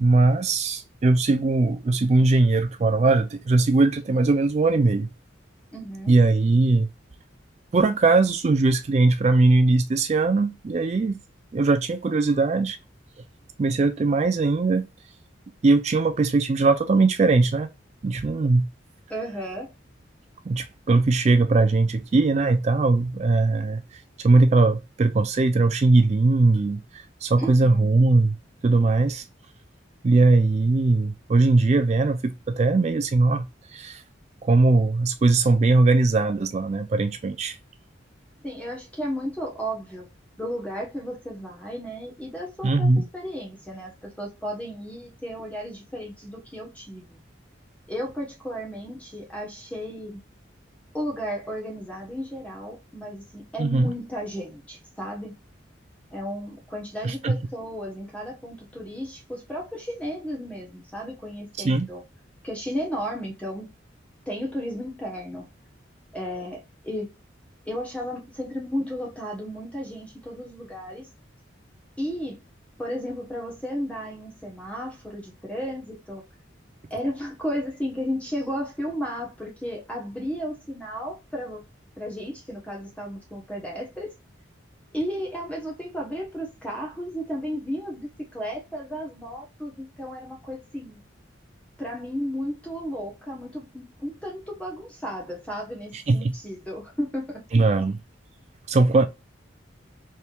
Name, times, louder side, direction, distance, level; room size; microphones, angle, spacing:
voice 1, 0.0-5.1 6.1-6.9 7.7-11.2 11.5-12.8 13.6-14.8 15.6-17.7 18.0-18.7 20.5-28.4 28.6-29.2 30.0-34.0 34.4-37.6 42.6-43.0 53.6-53.9 57.0-57.4 61.6-61.9 95.9-96.3 97.5-98.0 98.7-99.1, right 3 dB, 35° right, 0.3 m, -20 dB
voice 2, 5.7-6.2 19.1-19.7 27.4-27.9 38.4-40.1 40.4-47.2 47.9-50.2 50.9-55.3 56.1-62.0 62.4-63.7 64.3-65.5 66.1-67.1 67.7-71.1 72.0-72.4 72.8-76.2 76.9-81.6 82.0-84.1 84.9-91.0 91.8-97.4, equal, 5° left, 0.9 m, -33 dB
4.4 x 3.4 x 2.3 m
head